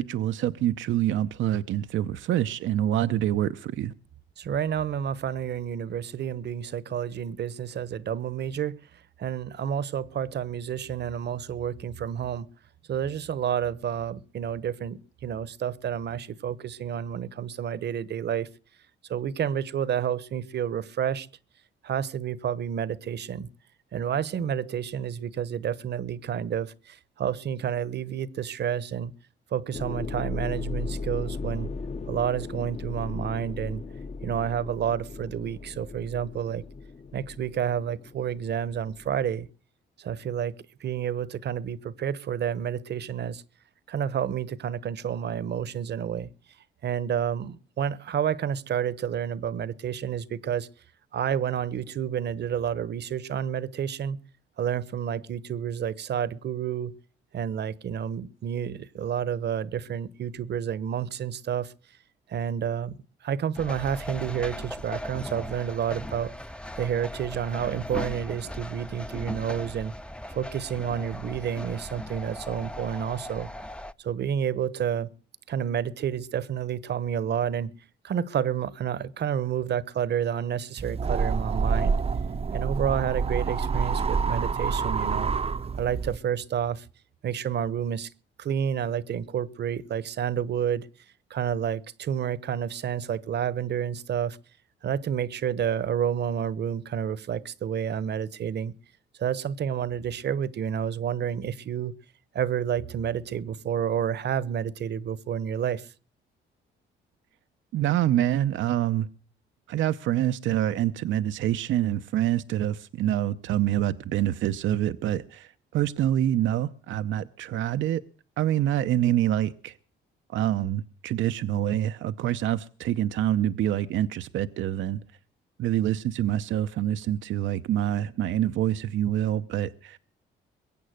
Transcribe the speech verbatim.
rituals help you truly unplug and feel refreshed, and why do they work for you? So right now I'm in my final year in university. I'm doing psychology and business as a double major, and I'm also a part-time musician, and I'm also working from home. So there's just a lot of uh, you know different you know stuff that I'm actually focusing on when it comes to my day-to-day life. So weekend ritual that helps me feel refreshed has to be probably meditation. And why I say meditation is because it definitely kind of helps me kind of alleviate the stress and focus on my time management skills when a lot is going through my mind, and you know I have a lot of for the week. So for example, like next week I have like four exams on Friday. So I feel like being able to kind of be prepared for that meditation has kind of helped me to kind of control my emotions in a way. And um, when how I kind of started to learn about meditation is because I went on YouTube and I did a lot of research on meditation. I learned from like YouTubers like Sadhguru and like you know mu- a lot of uh, different YouTubers like monks and stuff. And uh, I come from a half Hindu heritage background, so I've learned a lot about the heritage on how important it is to breathing through your nose, and focusing on your breathing is something that's so important also. So being able to kind of meditate has definitely taught me a lot, and kind of clutter my, and uh, kind of remove that clutter, the unnecessary clutter in my mind. And overall, I had a great experience with meditation. You know, I like to first off make sure my room is clean. I like to incorporate like sandalwood, kind of like turmeric kind of scents, like lavender and stuff. I like to make sure the aroma of my room kind of reflects the way I'm meditating. So that's something I wanted to share with you. And I was wondering if you ever like to meditate before or have meditated before in your life. Nah, man. Um, I got friends that are into meditation and friends that have, you know, told me about the benefits of it. But personally, no, I've not tried it. I mean, not in any like um traditional way. Of course, I've taken time to be like introspective and really listen to myself and listen to like my my inner voice, if you will. But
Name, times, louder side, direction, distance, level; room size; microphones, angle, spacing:
voice 1, 0.0-3.9 107.7-109.1 109.7-118.0 118.4-119.8 120.3-125.0 125.6-130.0, right 12 dB, 75° right, 0.7 m, -26 dB
voice 2, 4.4-8.8 9.2-12.5 12.9-18.5 19.1-21.3 21.8-23.5 23.9-29.1 29.5-31.7 32.1-33.8 34.2-36.6 37.1-39.5 40.0-40.5 40.8-43.4 43.9-46.3 46.8-50.7 51.1-54.2 54.6-56.9 57.3-61.7 62.3-63.0 63.2-66.3 66.8-69.9 70.3-73.5 74.0-75.1 75.5-77.7 78.0-82.0 82.5-85.3 85.8-86.8 87.2-88.1 88.4-90.9 91.3-94.4 94.8-98.7 99.2-101.9 102.3-105.9, right 8 dB, 60° right, 1.1 m, -30 dB
sound 1, 29.7-39.5, left 4 dB, 30° left, 0.9 m, -37 dB
sound 2, 63.5-73.9, left 1 dB, 5° left, 0.7 m, -38 dB
sound 3, 80.8-86.2, right 5 dB, 30° right, 0.7 m, -27 dB
22.5 x 8.6 x 6.5 m
cardioid pair, 90°, 20 cm